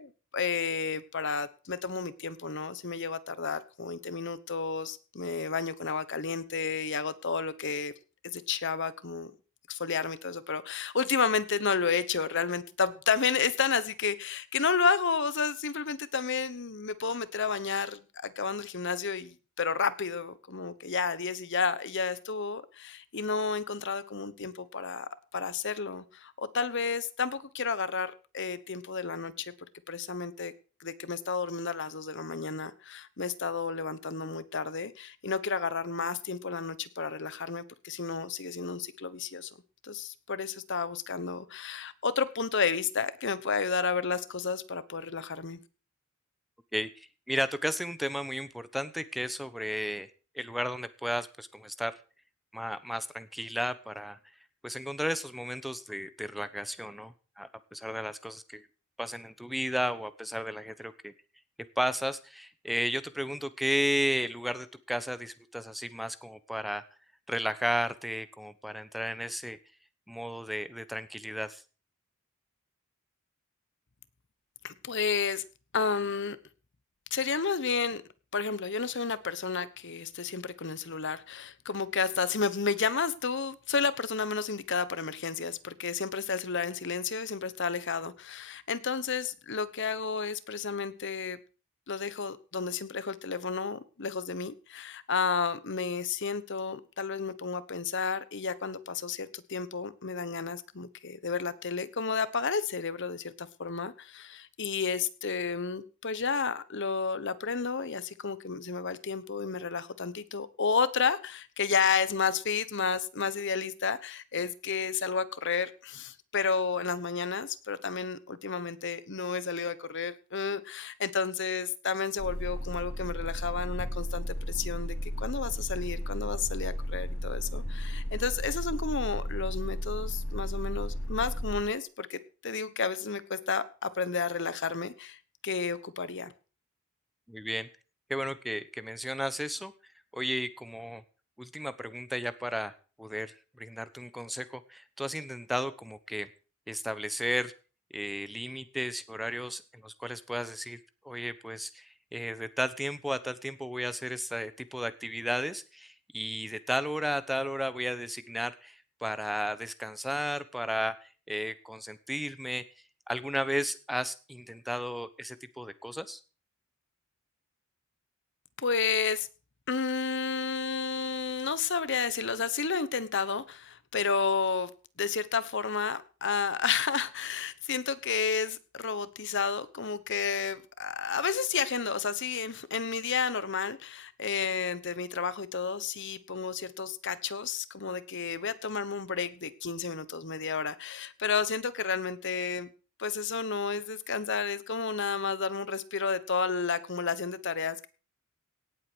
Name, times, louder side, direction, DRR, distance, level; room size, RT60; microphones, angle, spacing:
voice 1, 0.0-7.9 8.2-9.3 9.7-29.5 29.9-30.5 30.8-39.5 39.8-45.6 74.6-75.4 75.7-76.4 77.1-78.0 78.3-91.4 91.9-136.3 168.6-169.3 169.7-174.7 175.0-192.7 193.0-197.9, left 5 dB, 60° left, 16 dB, 1.0 m, -31 dB
voice 2, 46.7-50.1 50.3-51.9 52.5-54.2 54.6-58.7 59.0-61.1 61.8-66.8 67.3-69.6 70.1-71.6 137.3-137.7 138.1-139.7 140.1-141.0 141.4-142.7 143.0-146.3 146.7-147.5 147.9-150.8 151.0-162.6 163.1-166.2, equal, ahead, 13 dB, 0.9 m, -34 dB
sound 1, 122.2-131.6, equal, 85° left, 5.7 m, -34 dB
17.5 x 8.1 x 6.2 m, 0.37 s
head